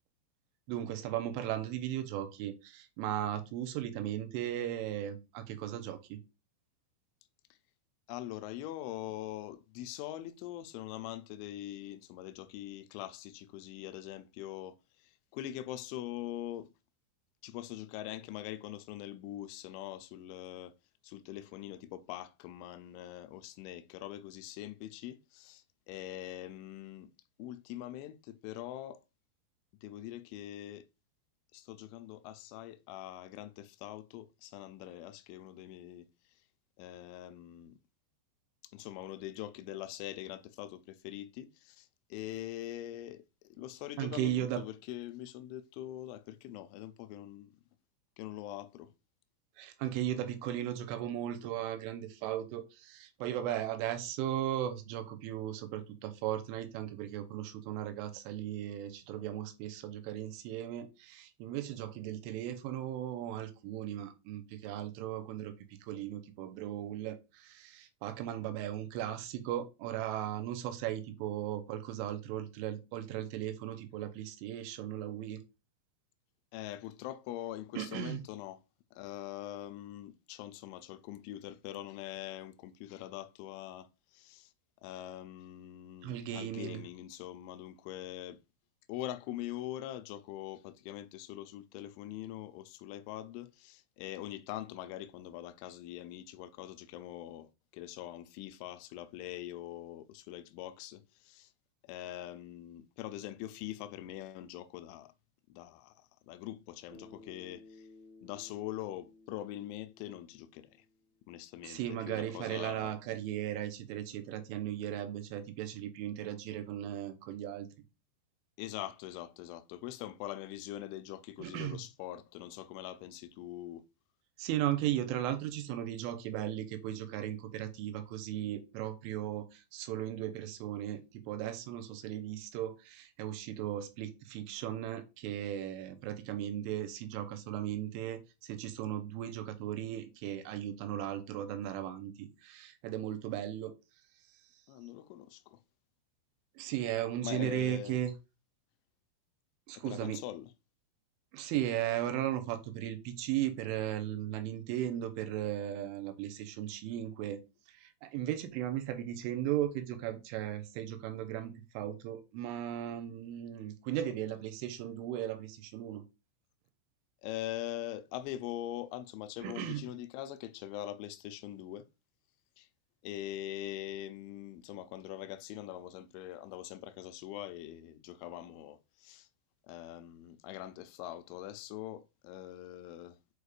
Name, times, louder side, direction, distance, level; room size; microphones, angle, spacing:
voice 1, 0.7-6.2 44.0-44.6 49.6-65.5 65.8-75.4 77.8-78.2 86.0-86.8 111.6-117.7 121.4-121.8 124.4-143.7 146.6-148.1 149.7-150.2 151.3-157.4 157.7-166.0 169.4-169.8, right 12 dB, 85° right, 3.2 m, -36 dB
voice 2, 8.1-16.7 17.4-20.7 21.0-27.1 27.4-29.0 29.8-30.9 31.5-36.1 36.8-37.8 38.6-47.5 48.2-48.9 76.5-78.6 78.9-84.5 84.8-88.4 88.9-101.5 101.8-105.1 105.5-107.9 108.2-110.8 111.3-113.0 118.6-123.8 144.7-145.6 147.2-148.0 149.8-150.5 167.2-171.9 172.6-172.7 173.0-179.3 179.7-183.2, left 13 dB, 85° left, 2.9 m, -43 dB
Bass guitar, 106.9-111.3, left 2 dB, 60° right, 2.8 m, -57 dB
8.0 x 4.9 x 2.4 m
omnidirectional pair, 5.5 m